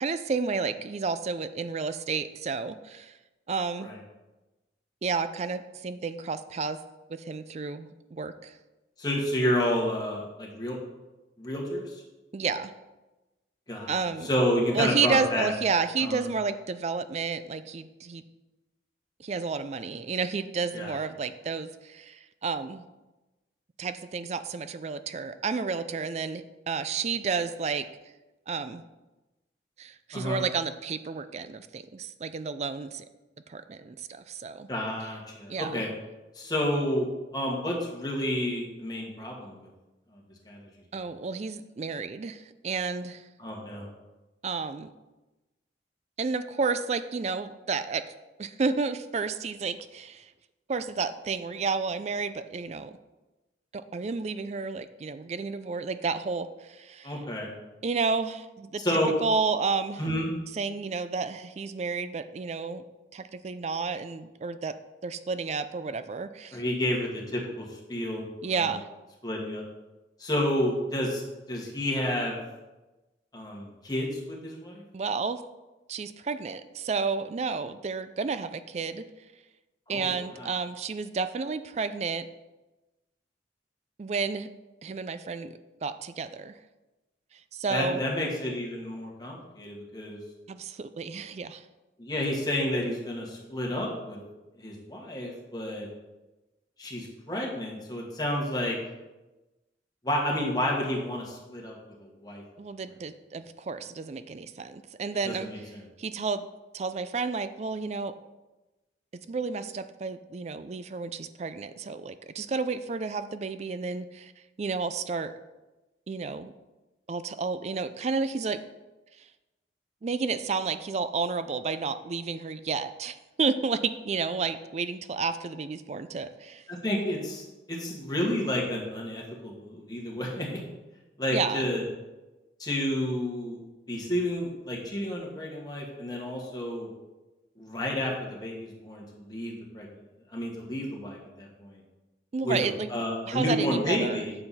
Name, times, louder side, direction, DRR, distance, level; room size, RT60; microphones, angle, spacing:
voice 1, 0.0-3.2 3.5-3.9 5.0-6.8 7.1-8.6 12.3-12.7 13.9-14.3 14.7-18.2 19.2-22.9 23.8-27.9 28.5-28.8 29.8-33.1 33.5-34.7 35.5-35.8 40.9-43.3 44.4-44.9 46.2-48.0 48.4-50.3 50.7-52.9 53.7-57.2 57.8-58.8 59.2-60.0 60.5-62.8 63.1-64.8 65.0-66.6 68.4-68.9 74.9-75.4 75.9-79.0 79.9-82.3 84.0-84.5 84.8-85.5 85.8-86.6 87.3-88.0 90.5-91.6 102.6-105.7 106.0-106.5 106.7-108.1 109.3-114.3 114.6-115.3 116.1-116.5 117.1-118.6 119.2-119.3 120.0-126.6 131.3-131.7 142.3-142.9 143.3-144.3, right 4 dB, 40° right, 12 dB, 0.4 m, -31 dB
voice 2, 9.0-10.8 11.4-12.0 13.7-13.9 14.2-15.5 16.0-16.2 20.7-21.0 30.1-30.4 34.7-35.9 36.3-37.1 37.3-39.7 40.1-40.2 40.4-40.6 43.4-43.9 57.0-57.5 58.8-59.1 60.0-60.3 66.5-68.2 68.5-68.7 69.2-69.6 70.2-72.4 73.3-74.8 79.9-80.1 80.4-80.5 87.7-90.2 92.0-94.2 94.6-95.9 96.8-98.8 100.0-101.7 102.0-102.4 105.2-105.8 126.7-130.6 131.2-131.8 132.6-133.6 133.9-136.9 137.6-140.0 140.3-141.8 142.4-144.3, left 1 dB, 20° left, -2 dB, 1.6 m, -30 dB
7.7 x 6.8 x 4.2 m, 1.1 s
head